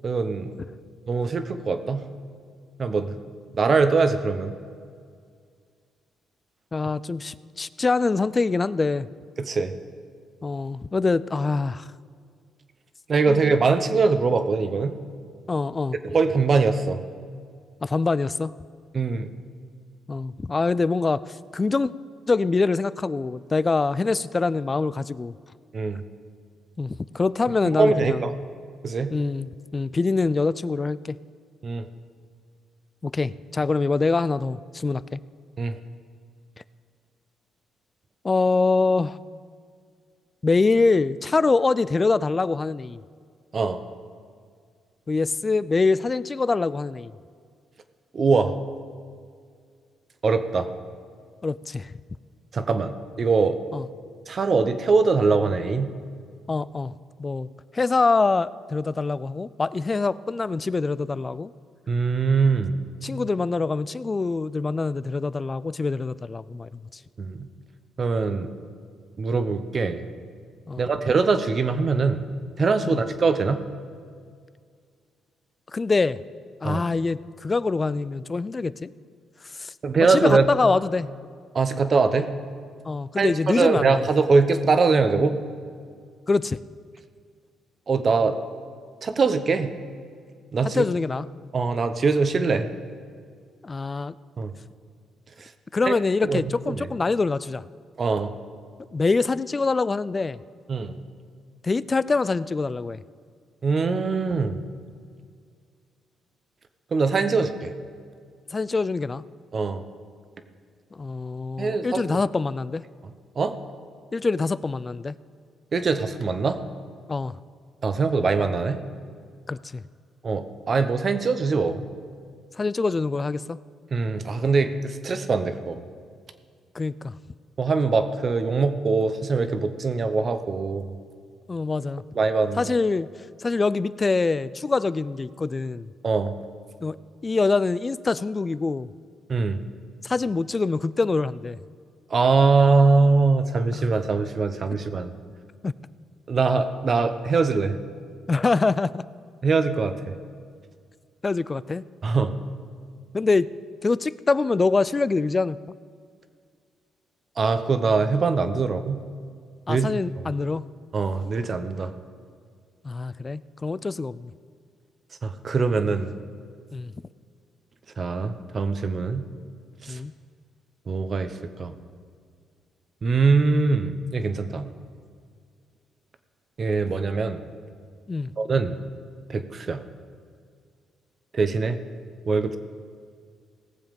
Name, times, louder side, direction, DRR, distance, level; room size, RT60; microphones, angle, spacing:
voice 1, 0.0-0.6 1.1-2.1 2.8-3.2 3.5-4.5 9.4-9.7 13.1-15.0 16.0-17.0 18.9-19.3 25.7-26.0 27.7-28.3 28.8-29.1 31.6-31.9 35.6-35.7 43.5-43.8 48.1-48.5 50.2-50.7 52.5-53.6 54.3-55.9 61.9-62.8 67.2-67.5 68.0-68.5 69.2-70.0 70.8-72.2 72.6-73.6 76.6-76.8 79.8-80.5 81.5-82.3 83.2-85.4 87.9-88.4 89.0-89.7 90.5-90.8 91.5-92.7 94.4-94.5 95.4-95.5 95.8-96.0 96.2-96.9 98.0-98.3 100.7-101.0 103.6-104.6 106.9-107.7 109.5-109.8 111.6-112.2 113.4-113.6 115.7-116.6 117.8-118.8 120.2-121.9 123.9-125.9 127.6-130.9 132.1-132.6 136.0-136.3 139.3-139.6 142.1-145.1 146.3-147.8 149.4-150.1 152.0-152.3 157.4-159.0 159.7-159.9 160.9-161.9 165.2-166.1 168.0-169.3 169.8-170.0 170.9-171.7 173.0-174.7 176.6-177.4 178.4-178.8 179.3-179.8 181.3-181.8 182.3-182.6, right 4 dB, 40° right, 10 dB, 0.9 m, -22 dB
voice 2, 6.7-9.1 10.4-11.9 13.3-13.4 15.5-16.0 17.8-18.5 20.1-21.9 22.3-25.3 26.8-28.3 29.1-31.2 33.0-35.2 38.2-39.2 40.4-43.0 45.1-47.1 51.4-51.9 53.7-53.9 56.5-56.9 57.2-61.5 63.0-66.7 70.7-70.8 72.8-73.0 75.7-76.2 76.6-78.9 79.5-79.7 80.1-81.1 82.9-83.9 86.3-86.6 90.7-91.3 93.6-94.1 95.7-97.6 98.9-100.4 101.6-103.0 108.5-109.2 110.9-112.8 114.1-115.2 117.1-117.4 119.5-119.8 122.5-123.6 126.7-127.1 131.5-132.0 132.6-133.1 133.4-135.9 136.8-137.0 137.2-138.9 140.0-141.6 145.6-145.7 148.3-149.0 151.2-151.8 153.1-153.5 153.8-155.6 159.7-160.7 162.8-164.3 166.7-166.9 169.9-170.1 178.1-178.3, left 3 dB, 30° left, 18 dB, 0.3 m, -24 dB
18.0 x 7.2 x 5.3 m, 2.1 s
cardioid pair, 90°, 0 cm